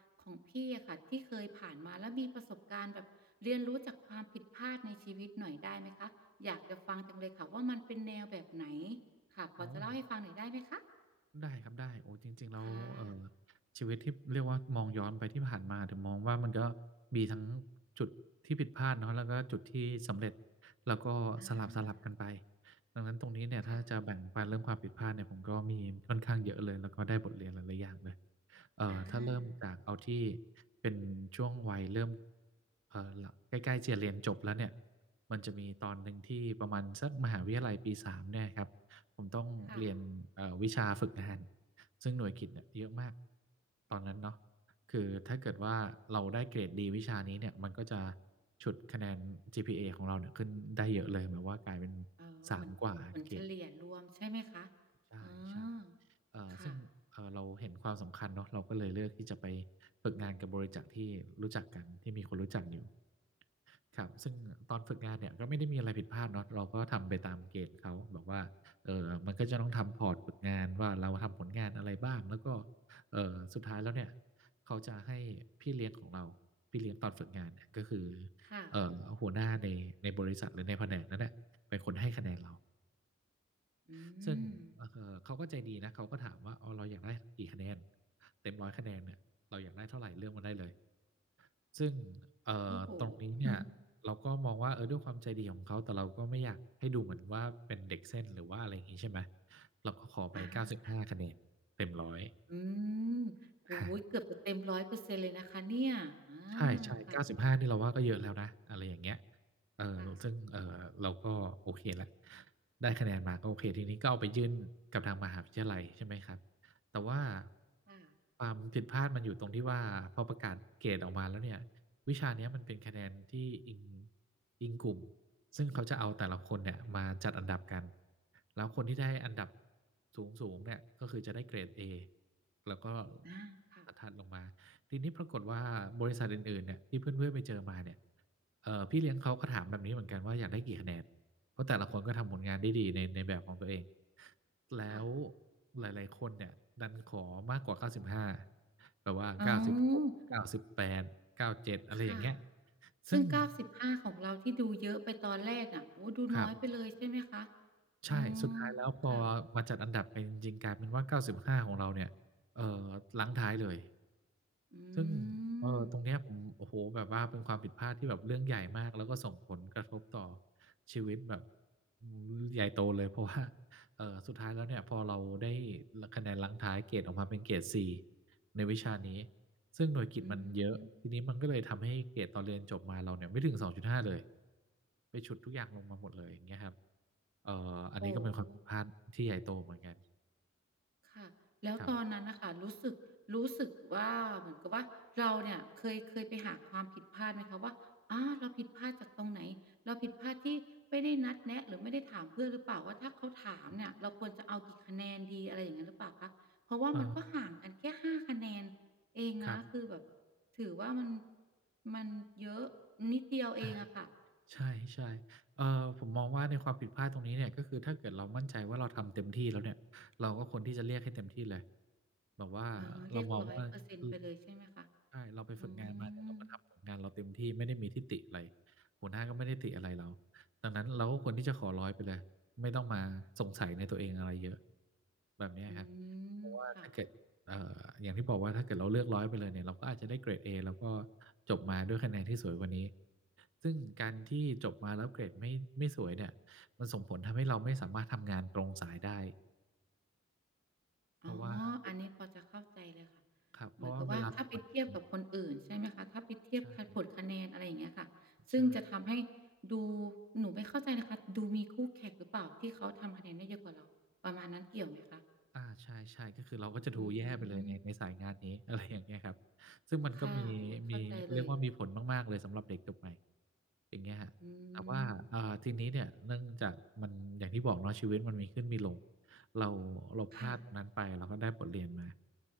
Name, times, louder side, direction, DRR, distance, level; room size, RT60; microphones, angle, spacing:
voice 1, 0.3-2.4 2.7-3.0 3.4-3.8 4.1-6.1 6.4-9.0 9.3-10.8 12.6-13.1 21.4-21.9 23.7-23.8 28.9-29.4 39.7-39.8 52.2-52.7 53.1-54.7 55.2-55.9 56.5-56.8 78.5-78.7 83.9-84.7 92.7-93.2 93.4-93.6 100.3-100.9 102.5-103.3 103.7-107.2 110.0-110.1 117.9-118.1 133.2-133.9 144.9-145.1 149.4-150.1 152.0-152.3 153.1-153.5 153.7-157.5 158.1-158.8 159.1-159.2 164.7-165.9 180.2-180.9 188.0-188.6 191.1-191.3 191.6-192.9 193.3-194.9 195.2-196.9 197.1-197.7 198.1-199.6 199.9-200.6 200.9-206.3 206.7-208.7 209.1-210.0 210.6-211.2 211.8-212.7 213.0-214.1 222.8-223.6 223.9-224.9 225.6-226.5 235.7-236.9 251.2-253.1 253.8-254.4 254.7-258.1 258.5-259.3 259.6-263.9 264.2-265.2 266.9-267.8 270.2-271.5 274.4-275.2 280.3-280.6, right 2 dB, 50° right, 4 dB, 1.9 m, -40 dB
voice 2, 9.6-10.0 11.3-13.3 13.7-16.8 17.1-17.6 18.0-18.1 18.4-20.3 20.6-22.4 22.6-28.1 28.5-30.4 30.8-32.2 32.9-34.7 35.3-41.5 42.0-43.1 43.9-44.4 44.9-48.1 48.6-52.1 52.4-53.4 55.1-55.7 56.3-59.6 60.0-62.9 63.7-74.1 74.7-76.4 76.7-78.3 78.7-81.3 81.7-82.6 83.9-84.5 84.8-87.8 88.4-89.1 89.5-90.7 91.7-92.2 92.5-93.6 94.0-101.3 101.8-102.3 103.7-103.9 106.5-109.2 109.8-112.4 112.8-116.4 116.9-117.5 118.4-121.6 122.1-124.1 124.6-125.1 125.5-127.9 128.6-129.5 130.1-132.0 132.7-133.2 134.0-137.9 138.6-141.0 141.6-143.9 144.2-144.3 144.7-145.3 145.7-148.4 148.8-149.8 150.3-151.1 151.4-152.4 153.1-153.4 156.3-156.5 158.0-162.1 162.6-163.9 165.0-165.4 165.6-170.4 170.9-171.4 172.0-178.0 178.5-179.3 179.7-184.2 185.1-186.7 187.4-190.0 191.8-191.9 206.9-207.1 209.4-209.6 213.6-213.8 214.5-221.6 222.4-223.7 224.0-224.1 225.1-226.1 226.5-226.6 226.8-228.5 229.0-232.2 232.6-234.6 235.4-235.9 236.4-237.1 237.5-242.9 243.6-249.3 251.3-251.7 253.5-254.3 254.9-255.0 265.5-273.2 273.9-274.3 274.7-279.0 279.3-282.1, right 3 dB, 65° right, 17 dB, 0.7 m, -39 dB
27.5 x 19.0 x 9.1 m, 1.3 s
head